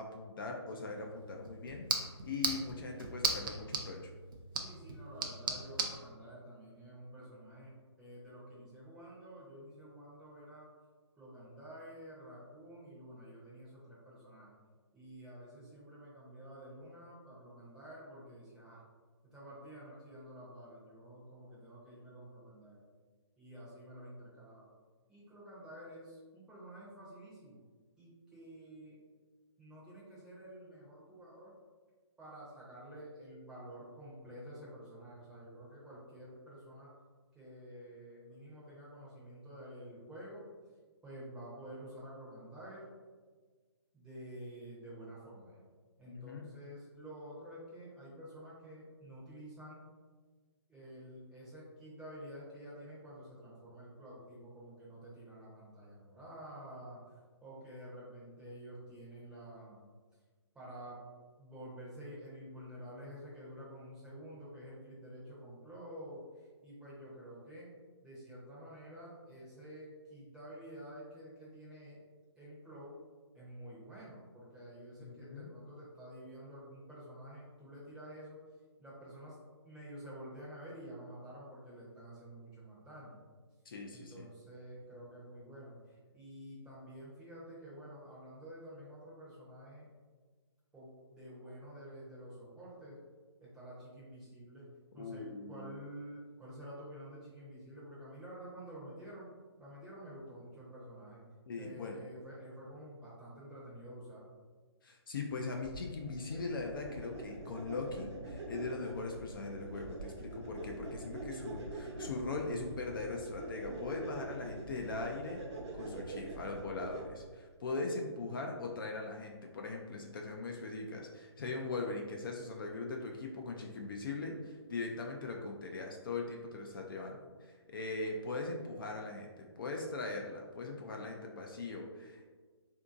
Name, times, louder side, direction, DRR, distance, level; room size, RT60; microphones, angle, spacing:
voice 1, 0.0-4.1 46.1-46.4 75.0-75.5 83.7-84.3 95.0-95.7 101.5-102.0 104.8-115.4 115.8-132.3, left 3 dB, 50° left, 2 dB, 0.4 m, -40 dB
sound 1, 0.7-6.0, right 4 dB, 50° right, 0.4 m, -38 dB
voice 2, 4.5-10.7 11.2-14.5 14.9-18.8 19.3-22.9 23.4-24.7 25.1-27.6 28.0-29.0 29.6-31.5 32.2-36.9 37.3-40.5 41.0-42.9 43.9-45.6 46.0-49.8 50.7-57.0 57.4-59.9 60.5-61.0 61.4-67.7 68.0-72.0 72.4-72.9 73.3-78.4 78.8-79.4 79.6-83.2 83.9-89.9 90.7-93.0 93.4-94.7 94.9-99.3 99.6-101.2 101.6-104.3, equal, 5° right, -8 dB, 0.6 m, -50 dB
sound 2, 105.6-117.3, right 2 dB, 70° right, 0.8 m, -45 dB
3.5 x 2.6 x 2.4 m, 1.4 s
hypercardioid pair, 150°, 15 cm